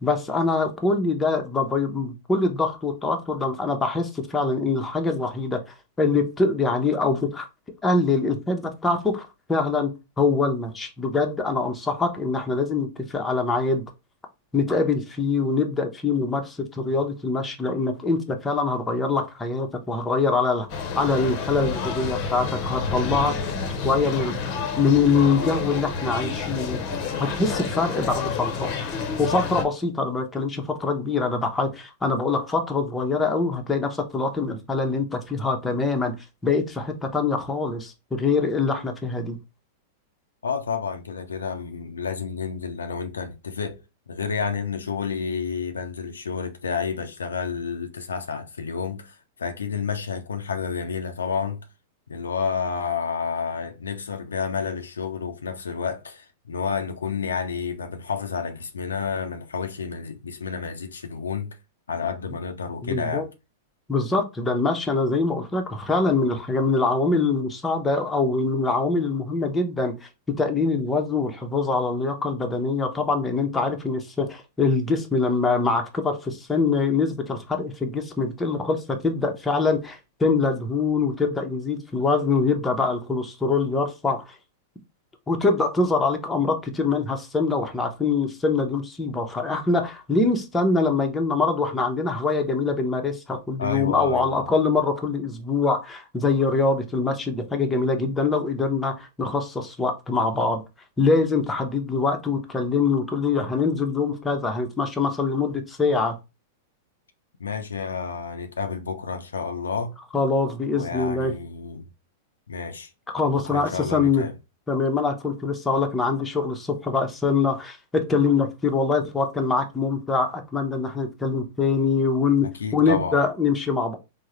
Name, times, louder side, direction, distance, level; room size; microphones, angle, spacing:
voice 1, 0.0-5.6 6.0-7.5 7.8-9.9 10.2-13.8 14.5-20.7 21.0-23.4 23.8-24.5 24.8-26.8 27.3-28.7 29.2-36.1 36.4-39.4 62.8-63.2 63.9-70.0 70.3-84.3 85.3-100.6 101.0-106.2 110.1-111.3 113.1-114.3 114.7-124.0, left 4 dB, 15° left, 0.7 m, -24 dB
sound 1, 20.7-29.6, left 5 dB, 45° left, 0.7 m, -29 dB
voice 2, 40.4-43.8 44.1-51.6 52.1-61.6 61.9-63.3 93.6-94.5 107.4-109.9 110.7-111.9 112.5-112.9 113.5-114.3 122.6-123.2, left 6 dB, 80° left, 0.4 m, -30 dB
3.6 x 2.1 x 3.1 m
hypercardioid pair, 100°, 0 cm